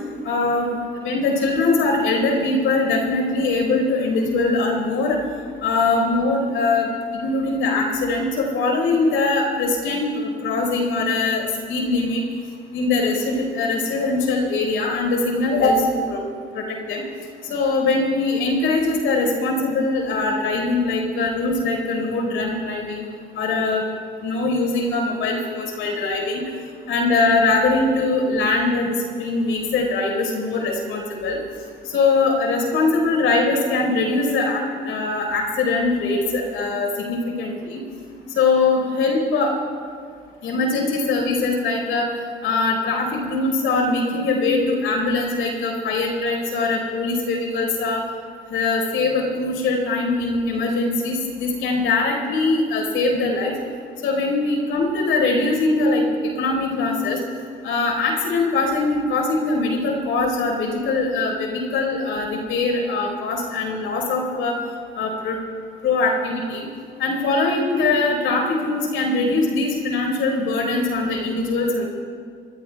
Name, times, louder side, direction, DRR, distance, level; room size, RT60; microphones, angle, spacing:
voice 1, 0.2-0.7 1.0-5.2 5.6-12.2 12.7-16.2 16.5-17.0 17.5-23.0 23.3-23.8 24.2-26.4 26.9-31.4 31.8-37.8 38.3-39.5 40.4-42.1 42.4-48.0 48.5-53.5 54.0-56.0 56.4-57.2 57.6-64.6 65.0-65.4 65.8-66.7 67.0-71.9, left 3 dB, 90° left, 1 dB, 4.4 m, -22 dB
25.5 x 20.5 x 2.3 m, 2.2 s
cardioid pair, 90°, 20 cm